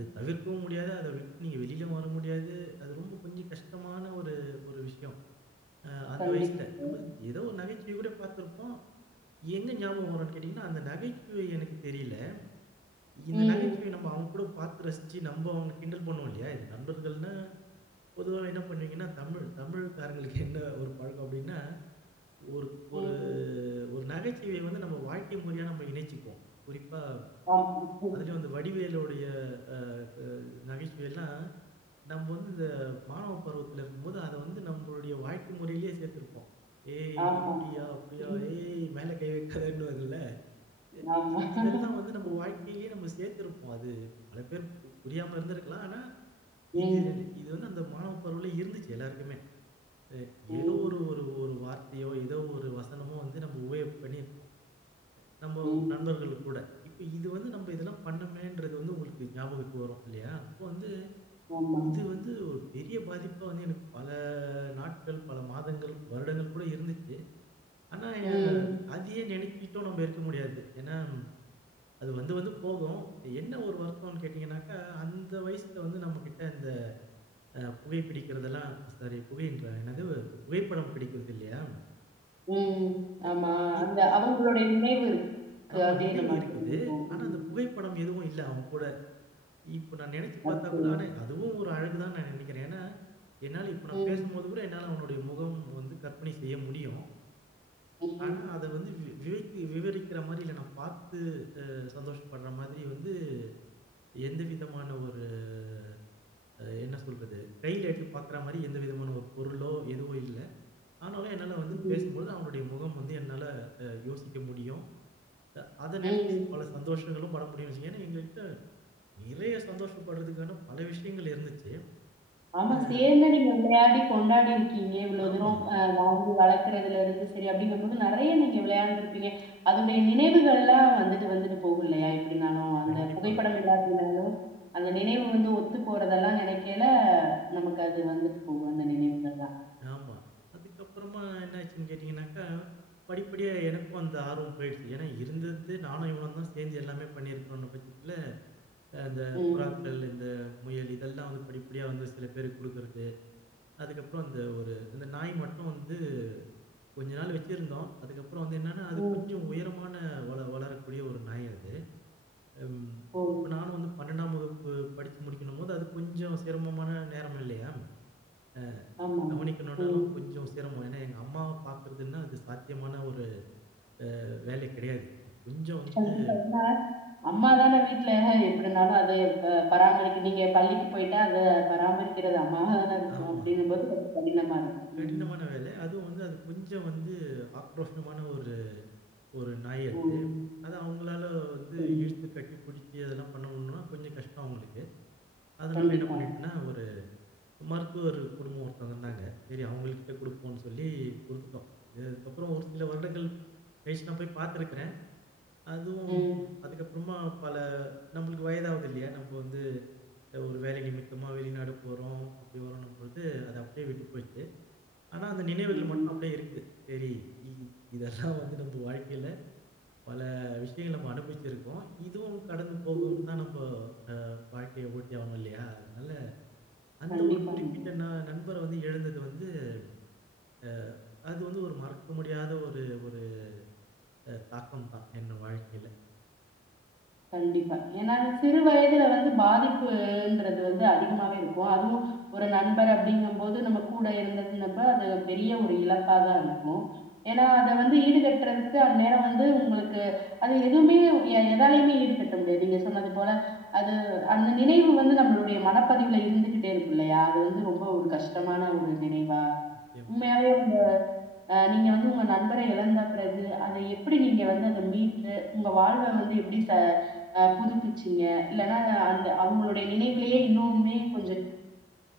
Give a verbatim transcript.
தவிர்க்கவும் முடியாது. அத விட்டு நீங்க வெளில வர முடியாது. அது ரொம்ப கொஞ்சம் கஷ்டமான ஒரு ஒரு விஷயம். அ அந்த வயசுல. கண்டிப்பா. நம்ம ஏதோ ஒரு நகைச்சுவை கூட பார்த்துருப்போம். எங்க ஞாபகம் வரும்ன்னு கேட்டீங்கன்னா, அந்த நகைச்சுவை எனக்கு தெரியல. இந்த ம். நகைச்சுவை நம்ம அவங்க கூட பார்த்து ரசிச்சு, நம்ப அவங்கள கிண்டல் பண்ணுவோம் இல்லையா? இது நண்பர்கள்னா, பொதுவா என்ன பண்ணுவீங்கன்னா, தமிழ் தமிழ்க்காரங்களுக்கு என்ன ஒரு பழக்கம் அப்டின்னா, ஒரு ஒரு ம். ஒரு நகைச்சுவைய வந்து நம்ம வாழ்க்கை முறையா நம்ம இணைச்சுக்குவோம். குறிப்பா ஆமா. அதிலயும் அந்த வடிவேலுடைய அ அ நகைச்சுவைலாம், நம்ம வந்து இந்த மாணவ பருவத்தில இருக்கும்போது, அத வந்து நம்மளுடைய வாழ்க்கை முறையிலேயே சேர்த்திருப்போம். "ஏய் ஆமா. இப்படியா, அப்படியா, ஏய் மேல கை வைக்காதன்னுவாங்கல்ல." எ ஆமா. இதெல்லாம் வந்து நம்ம வாழ்க்கையிலேயே நம்ம சேர்த்திருப்போம். அது பல பேர் பு புரியாம இருந்திருக்கலாம். ஆனா, இது ம். இது வந்து அந்த மாணவ பருவத்தில இருந்துச்சு எல்லாருக்குமே. அ ஏதோ ஒரு ம். ஒரு ஒரு வார்த்தையோ, ஏதோ ஒரு வசனமோ வந்து நம்ம உபயோக பண்ணி நம்ம ம். நண்பர்கள் கூட. இப்ப இது வந்து நம்ம இதெல்லாம் பண்ணோமேன்றது வந்து உங்களுக்கு ஞாபகத்துக்கு வரும் இல்லையா? அப்போ வந்து ஆமா. இது வந்து ஒரு பெரிய பாதிப்பா வந்து எனக்கு பல நாட்கள், பல மாதங்கள், வருடங்கள் கூட இருந்துச்சு. ஆனா, எ ம். அதையே நினைச்சுட்டும் நம்ம இருக்க முடியாது. ஏன்னா, அது வந்து வந்து போகும். என்ன ஒரு வருத்தம்னு கேட்டீங்கன்னாக்கா, அந்த வயசுல வந்து நம்மகிட்ட இந்த அ புகை பிடிக்கிறதெல்லாம் சாரி புகைன்றேன். என்னது புகைப்படம் பிடிக்கிறது இல்லையா? ம். ஆமா. இ அந்த அவங்களுடைய நினைவுக்கு ஆமா அப்படியே நினைவு நம்ம இருக்குது. திரும்பிப்போம். ஆனா, ம். அந்த புகைப்படம் எதுவும் இல்ல அவங்க கூட. இப்ப நான் நெனச்சு பார்த்தா கூட ஆனா அதுவும் ஒரு அழகு தான் நான் நெனைக்கிறேன். ஏன்னா, என்னால இப்ப நான் ம். பேசும்போது கூட என்னால அவனுடைய முகம் வந்து கற்பனை செய்ய முடியும். ஆனா, ம். அத வந்து வி விவக்கி விவரிக்கிற மாரி இல்ல நான் பார்த்து அ சந்தோஷப்படுற மாதிரி வந்து எந்த விதமான ஒரு அ என்ன சொல்றது? கையில எடுத்து பார்க்குற மாரி எந்த விதமான ஒரு பொருளோ, எதுவோ இல்ல. ஆனாலும் என்னால வந்து ம். பேசும்பொழுது அவனுடைய முகம் வந்து என்னால அ யோசிக்க முடியும். அ அத நெனச்சு பல ம். சந்தோஷங்களும் பட முடியும்னு வச்சுக்கங்க. ஏன்னா எங்ககிட்ட நிறைய சந்தோஷப்படுறதுக்கான பல விஷயங்கள் இருந்துச்சு. ஆமா. அ சேர்ந்து நீங்க விளையாடி கொண்டாடி இருக்கீங்க. இவ்வளோ ஆமா. தூரம் அ வாங்கி வளர்க்குறதுல இருந்து சரி அப்படிங்கும்போது நெறைய நீங்க விளையாண்டுருப்பீங்க. அதனுடைய நினைவுகள்லாம் வந்துட்டு வந்துட்டு போகும் இல்லையா? எப்படினாலும். அந்த கண்டிப்பா. புகைப்படம் இல்லாட்டினாலும், அந்த நினைவு வந்து ஒத்து போறதெல்லாம் நினைக்கையில, நமக்கு அது வந்துட்டு போகும் அந்த நினைவுகள்லாம். ஆமா. அதுக்கப்புறமா என்ன ஆச்சுன்னு கேட்டீங்கன்னாக்கா, படிப்படியா எனக்கும் அந்த ஆர்வம் போயிடுச்சு. ஏன்னா இருந்தது நானும் இவனும் தான் சேர்ந்து எல்லாமே பண்ணியிருக்கிறோம்ன்ற பட்சத்தில, அந்த ம். புறாக்கள், இந்த முயல் இதெல்லாம் வந்து படிப்படியா வந்து சில பேருக்கு குடுக்குறது. அதுக்கப்புறம் அந்த ஒரு இந்த நாய் மட்டும் வந்து கொஞ்ச நாள் வச்சிருந்தோம். அதுக்கப்புறம் வந்து என்னன்னா, அது ம். கொஞ்சம் உயரமான வள வளரக்கூடிய ஒரு நாய் அது. ம் ஓ! இப்ப நானும் வந்து பன்னிரண்டாம் வகுப்பு படிச்சு முடிக்கணும்போது, அது கொஞ்சம் சிரமமான நேரம் இல்லையா? அ ஆமா. கவனிக்கணும்னாலும் ம். கொஞ்சம் சிரமம். ஏன்னா எங்க அம்மாவ பார்க்குறதுன்னா, அது சாத்தியமான ஒரு அ வேலை கிடையாது. கொஞ்சம் வந்து கண்டிப்பா. ஏன்னா, அம்மா தானே வீட்ல எப்படினாலும் அத ப பராமரிக்க நீங்க பள்ளிக்கு போயிட்டா, அத பராமரிக்கிறது அம்மாவா தானே இருக்கும். ஆமா. அப்படிங்கும்போது கொஞ்சம் கடினமா இருக்கும். ம். கடினமான வேலை. அதுவும் வந்து அது கொஞ்சம் வந்து ஆக்ரோஷமான ஒரு ஒரு நாய் அது. ம். அது அவங்களால வந்து சரி. இழுத்து கட்டி பிடிச்சு அதெல்லாம் பண்ணணும்னா கொஞ்சம் கஷ்டம் அவங்களுக்கு. அதனால என்ன கண்டிப்பா. பண்ணிட்டேன்னா, ஒரு மருத்துவர் குடும்பம் ஒருத்தவங்க இருந்தாங்க. சரி அவங்கள்கிட்ட குடுப்போம்ன்னு சொல்லி குடுத்துட்டோம். அதுக்கப்புறம் ஒரு சில வருடங்கள் கழிச்சு நான் போய் பார்த்துருக்கிறேன். அதுவும் ம். அதுக்கப்புறமா பல நம்மளுக்கு வயதாகுது இல்லையா? நம்ம வந்து ஒரு வேலை நிமித்தமா வெளிநாடு போறோம். அப்படி வரோன்னும் பொழுது, அது அப்படியே விட்டு போயிடுச்சு. ஆனா அந்த நினைவுகள் மட்டும் ம். அப்படியே இருக்கு. சரி இ இதெல்லாம் வந்து நம்ம வாழ்க்கையில பல விஷயங்கள் நம்ம அனுபவிச்சிருக்கோம். இதுவும் கடந்து போகும்ன்னு தான் நம்ப அ வாழ்க்கைய ஓட்டி ஆகணும் இல்லையா? அதனால அந்த ஒரு கண்டிப்பா. குறிப்பிட்ட ந நண்பர வந்து இழந்தது வந்து, அ அது வந்து ஒரு மறக்க முடியாத ஒரு ஒரு அ தாக்கம் தான் என் வாழ்க்கையில. கண்டிப்பா. ஏன்னா, சிறு வயதில வந்து பாதிப்புன்றது வந்து அதிகமாவே இருக்கும். அதுவும் ஒரு நண்பர் அப்படிங்கும்போது நம்ம கூட இருந்ததுன்னப்ப, அது பெரிய ஒரு இழப்பா தான் இருக்கும். ஏன்னா, அத வந்து ஈடுகட்டுறதுக்கு அந்நேரம் வந்து உங்களுக்கு அது எதுவுமே எ எதாலயுமே ஈடுகட்ட முடியாது. நீங்க சொன்னது போல, அது அந்த நினைவு வந்து நம்மளுடைய மனப்பதிவுல இருந்துகிட்டே இருக்கும் இல்லையா? அது வந்து ரொம்ப ஒரு கஷ்டமான ஒரு நினைவா நிச்சயமா. உண்மையாவே உங்க அ நீங்க வந்து உங்க நண்பர இழந்த பிறகு, அத எப்படி நீங்க வந்து அத மீட்டு, உங்க வாழ்வ வந்து எப்படி ச அ புதுப்பிச்சீங்க? இல்லன்னா அந்த அவங்களுடைய நினைவிலேயே இன்னுமே கொஞ்சம்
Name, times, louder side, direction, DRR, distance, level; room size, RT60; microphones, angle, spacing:
voice 1, 0.0-5.1 5.8-8.8 9.4-12.4 13.1-17.5 18.2-21.8 22.4-26.3 26.7-27.3 28.1-31.5 32.0-36.3 36.8-40.4 40.9-46.1 46.7-49.4 50.1-54.3 55.4-56.6 57.0-61.1 61.8-67.2 67.9-71.3 72.0-76.9 77.5-81.8 83.2-83.3 83.7-84.2 85.7-89.0 89.6-93.0 93.4-97.0 98.2-103.5 104.1-106.0 106.6-110.5 111.0-114.8 115.5-118.6 119.2-121.8 122.7-123.0 125.2-125.6 132.9-133.4 139.8-140.2 140.5-140.6 141.0-142.7 143.1-148.3 148.9-153.2 153.8-156.5 157.0-161.8 162.5-163.0 163.4-167.9 168.5-168.8 169.3-173.4 174.0-175.1 175.5-176.4 183.1-183.5 185.0-188.8 189.3-190.3 190.6-194.9 195.6-197.1 197.6-201.6 201.9-203.3 203.9-204.9 205.7-209.8 210.3-214.5 215.1-216.6 216.9-219.4 220.1-226.3 227.0-229.9 230.6-231.0 231.2-233.6 234.3-235.9 259.9-260.1, right 2 dB, 75° right, 7 dB, 0.6 m, -37 dB
voice 2, 13.3-13.8 22.9-23.2 27.5-28.2 37.2-37.6 38.3-38.4 41.0-41.8 42.2-42.4 46.7-47.2 50.5-50.9 55.6-56.0 61.5-62.0 68.2-68.7 82.5-85.2 85.7-87.5 90.4-91.0 93.9-94.2 98.0-98.4 111.7-112.0 116.0-116.4 122.5-134.3 134.7-139.5 149.3-149.7 158.9-159.2 163.1-163.5 169.0-169.4 169.8-170.1 176.0-176.8 177.2-185.3 189.9-190.4 191.8-192.1 195.7-196.3 206.1-206.4 215.7-216.1 223.0-223.1 227.1-227.7 237.3-246.8 247.2-259.5 260.1-261.0 261.5-267.0 267.3-271.3, right 1 dB, 25° right, 3 dB, 0.9 m, -25 dB
7.9 x 7.8 x 3.8 m, 1.1 s
head